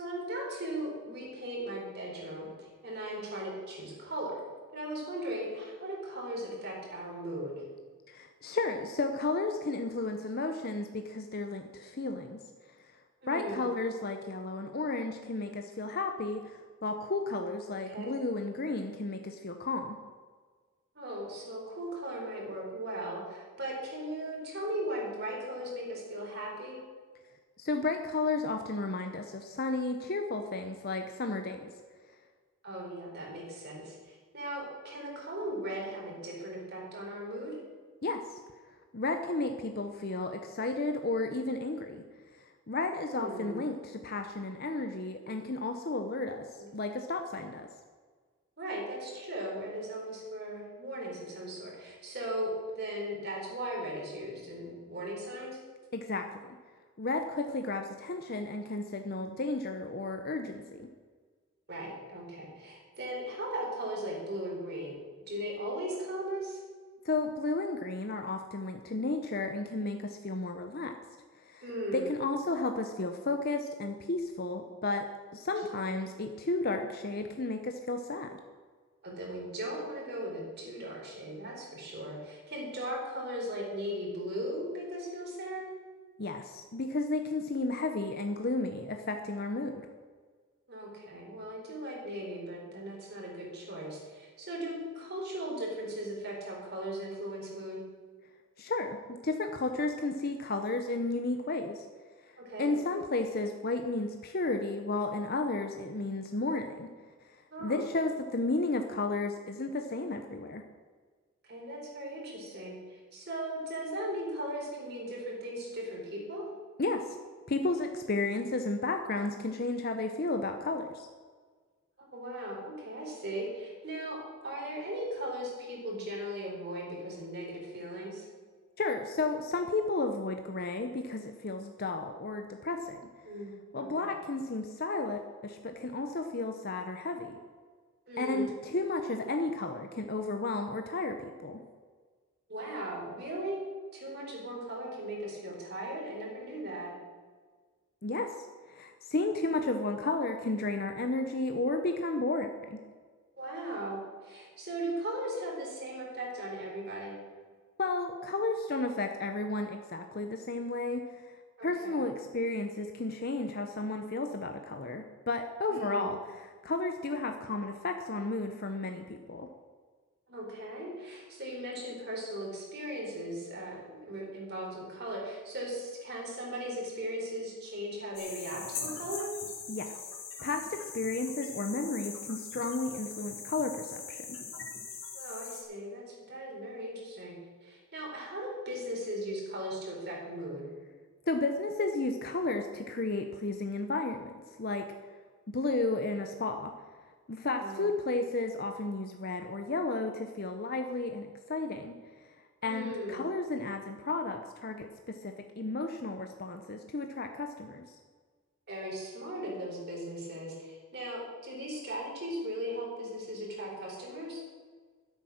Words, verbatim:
So I'm about to repaint my bedroom and I'm trying to choose a color. And I was wondering, how do colors affect our mood? Sure. So colors can influence emotions because they're linked to feelings. Bright Hmm. colors like yellow and orange can make us feel happy, while cool colors like Okay. blue and green can make us feel calm. Oh, so a cool color might work well, but can you tell me why bright colors make us feel happy? So bright colors often remind us of sunny, cheerful things like summer days. Oh, yeah, that makes sense. Now, can the color red have a different effect on our mood? Yes, red can make people feel excited or even angry. Red is often Hmm. linked to passion and energy and can also alert us, like a stop sign does. Right, that's true. Red is always for warnings of some sort. So then that's why red is used in warning signs? Exactly. Red quickly grabs attention and can signal danger or urgency. Right, okay. Then how about colors like blue and green? Do they always calm us? So, blue and green are often linked to nature and can make us feel more relaxed. They can Hmm. also help us feel focused and peaceful, but sometimes a too dark shade can make us feel sad. But then we don't want to go with a too dark shade, that's for sure. Can dark colors like navy blue make us feel sad? Yes, because they can seem heavy and gloomy, affecting our mood. Okay, well, I do like navy, but then that's not a good choice. So do cultural differences affect how colors influence mood? Sure, different cultures can see colors in unique ways. In Okay. some places, white means purity, while in others, it means mourning. This Oh, shows that the meaning of colors isn't the same everywhere. okay, that's very interesting. So does that mean colors can mean different things to different people? Yes, people's experiences and backgrounds can change how they feel about colors. Oh, wow. Okay, I see. Now, are there any colors people generally avoid because of negative feelings? Sure, so some people avoid gray because it feels dull or depressing, Mm, while okay. black can seem stylish but can also feel sad or heavy. Mm, And too much of any color can overwhelm or tire people. wow, really? Too much of one color can make us feel tired? I never knew that. Yes, seeing too much of one color can drain our energy or become boring. Wow. So do colors have the same effect on everybody? Well, colors don't affect everyone exactly the same way. Personal Okay. experiences can change how someone feels about a color, but Mm, overall, colors do have common effects on mood for many people. okay. So you mentioned personal experiences uh, re- involved with color. So s- can somebody's experiences change how they react to a color? Yes, past experiences or memories can strongly influence color perception. Oh, I see. That's that is very interesting. Now, how do businesses use colors to affect mood? So, businesses use colors to create pleasing environments, like blue in a spa. Fast food Oh. places often use red or yellow to feel lively and exciting. And Hmm. colors in ads and products target specific emotional responses to attract customers. Very smart of those businesses. Now, do these strategies really help businesses attract customers?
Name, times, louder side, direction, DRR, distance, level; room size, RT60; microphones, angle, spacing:
voice 1, 0.0-4.4 4.7-7.6 13.2-13.6 17.9-18.1 20.9-26.8 32.6-37.5 43.1-43.6 46.6-46.7 48.6-55.6 61.7-65.0 65.3-66.6 71.6-72.1 75.7-76.0 79.0-85.7 90.7-97.8 102.4-102.8 107.5-107.9 111.4-116.5 122.1-128.3 133.2-134.1 138.1-138.5 142.5-143.6 143.9-146.9 153.4-157.2 161.6-162.0 165.7-166.1 170.3-179.3 185.1-187.4 187.6-190.7 197.6-197.9 202.6-203.2 208.7-214.4, right 1 dB, 50° right, -2 dB, 4.3 m, -38 dB
voice 2, 8.1-12.4 13.3-20.0 27.6-31.7 38.0-38.2 38.9-42.0 42.7-46.5 46.7-47.7 55.9-56.5 57.0-60.9 67.0-70.9 71.4-71.6 71.9-75.1 75.3-78.3 86.2-89.9 98.6-101.9 102.6-106.9 107.6-110.6 116.8-117.2 117.5-121.1 128.8-133.0 133.7-137.4 138.2-141.6 148.0-148.3 148.7-152.8 157.8-166.2 166.6-169.5 179.7-179.9 180.4-184.4 191.3-194.3 194.6-194.8 195.5-196.7 197.3-202.0 202.6-207.8, left 3 dB, 45° left, 5 dB, 0.7 m, -33 dB
sound 1, 178.1-185.6, left 6 dB, 70° left, 2.5 m, -42 dB
13.5 x 8.2 x 6.5 m, 1.5 s
head